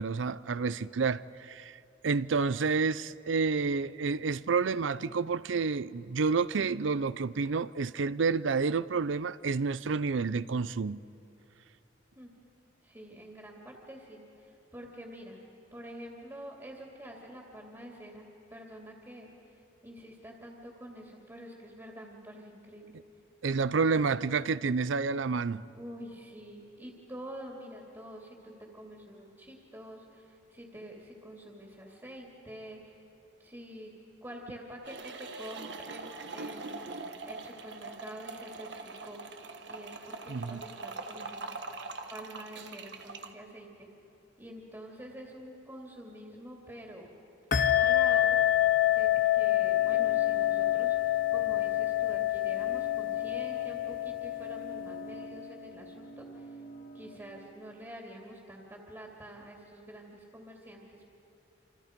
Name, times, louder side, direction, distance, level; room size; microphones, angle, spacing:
voice 1, 0.0-11.0 23.4-25.6 40.3-40.6, right 4 dB, 85° right, 0.5 m, -29 dB
voice 2, 12.8-15.4 15.7-22.9 25.8-33.0 33.4-33.9 34.2-36.8 37.2-39.2 39.7-41.5 42.1-43.9 44.4-47.1 47.6-48.5 48.8-56.6 56.9-61.1, equal, 15° right, 2.7 m, -47 dB
sound 1, 34.8-43.3, right 3 dB, 65° right, 1.3 m, -42 dB
sound 2, 47.5-55.6, left 13 dB, 50° left, 0.8 m, -27 dB
sound 3, 49.5-57.5, right 3 dB, 80° left, 4.1 m, -49 dB
27.5 x 27.0 x 5.2 m
head